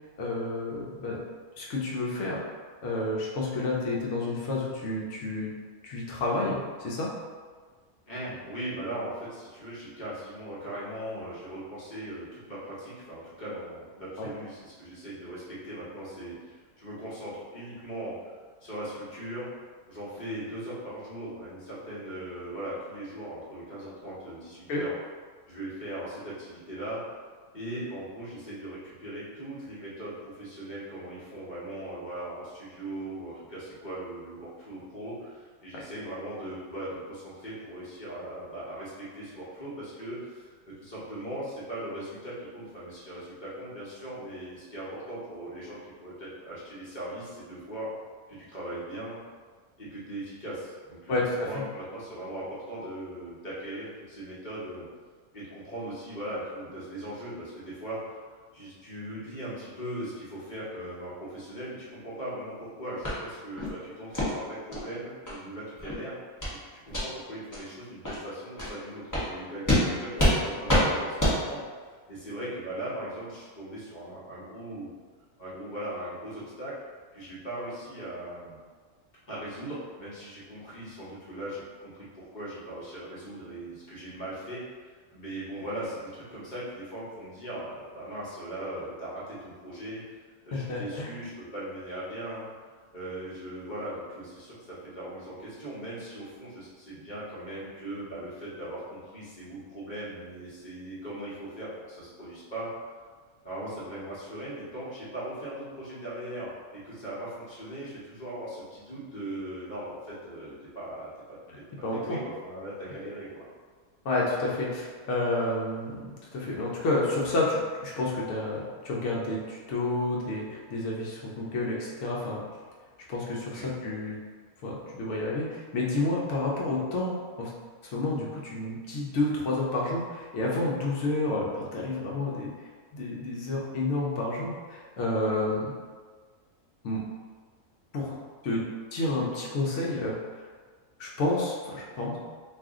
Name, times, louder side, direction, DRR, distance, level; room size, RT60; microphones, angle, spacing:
voice 1, 0.2-1.2 1.6-2.4 2.8-5.5 5.8-7.1 14.2-14.3 24.7-24.8 35.7-35.8 51.1-51.5 70.3-70.4 70.8-71.0 90.5-91.1 111.5-111.6 111.8-112.2 114.0-122.4 123.1-124.2 124.6-127.5 127.9-132.5 132.9-135.7 136.8-137.0 137.9-138.1 138.4-138.6 138.9-140.5 141.0-142.2, left 2 dB, 65° left, -4 dB, 0.9 m, -30 dB
voice 2, 8.1-18.4 18.6-19.5 19.9-24.9 25.5-27.0 27.5-47.9 48.3-49.2 49.8-54.8 55.3-58.2 58.5-66.2 66.7-71.6 72.1-74.9 75.4-76.7 77.1-78.6 79.3-84.6 85.1-90.2 90.4-92.5 92.9-102.7 103.4-111.1 111.9-113.4 123.5-123.7, right 1 dB, 40° left, -9 dB, 0.9 m, -39 dB
Stone Steps, 63.0-63.2 63.6-63.7 64.1-64.3 64.7-64.8 65.2-65.4 65.8-65.9 66.4-66.6 66.9-67.0 67.5-67.6 68.0-68.2 68.6-68.7 69.1-69.3 69.7-69.8 70.2-70.4 70.7-70.8 71.2-71.4, equal, 25° left, 0.5 m, -25 dB
2.6 x 2.4 x 3.5 m, 1.5 s
omnidirectional pair, 1.5 m